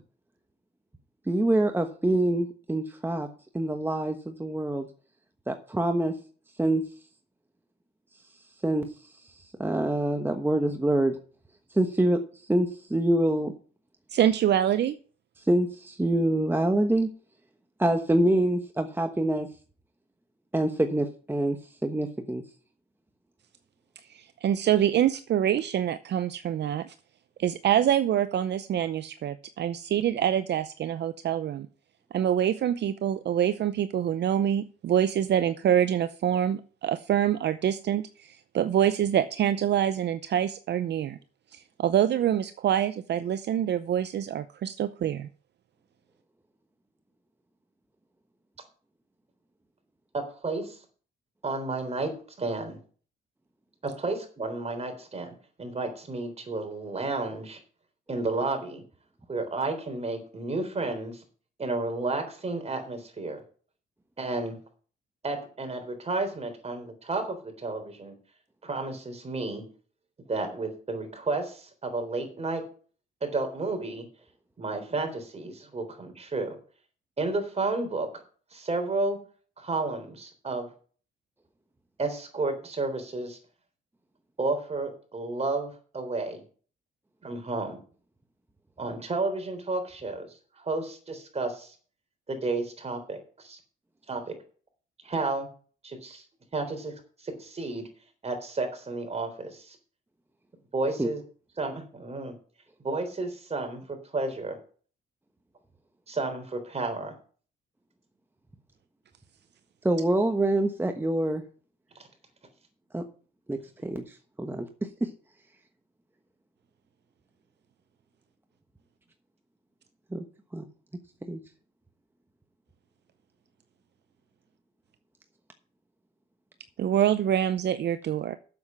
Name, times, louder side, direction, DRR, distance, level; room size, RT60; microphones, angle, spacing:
voice 1, 1.3-3.3 3.5-4.9 5.5-6.1 6.6-6.8 8.6-8.9 9.6-11.2 11.7-12.2 12.5-13.5 15.5-17.1 17.8-19.5 20.5-21.6 21.8-22.4 101.0-101.1 109.8-111.4 112.9-113.0 113.5-114.7 115.0-115.1 120.1-120.2 120.5-120.7 121.3-121.4, right 1 dB, 10° right, 6 dB, 1.2 m, -25 dB
voice 2, 14.1-15.0 24.1-26.9 27.4-31.7 32.1-41.2 41.5-45.3 126.8-128.4, right 10 dB, 60° right, 12 dB, 0.6 m, -25 dB
voice 3, 50.1-50.8 51.4-52.1 52.4-52.8 53.8-57.6 58.1-58.8 59.3-61.2 61.6-63.4 64.2-64.6 65.2-68.1 68.6-69.6 70.3-72.6 73.2-74.1 74.6-76.6 77.2-78.1 78.5-79.2 79.6-80.7 82.0-83.4 84.4-86.4 87.2-87.8 88.8-90.3 90.6-91.8 92.3-93.6 94.1-94.3 95.0-95.5 95.8-96.2 96.5-96.9 97.2-97.9 98.2-99.8 100.7-101.2 101.6-102.3 102.8-104.6 106.1-107.1, right 3 dB, 30° right, 5 dB, 3.6 m, -31 dB
7.8 x 7.7 x 7.3 m, 0.41 s
cardioid pair, 90°, 20 cm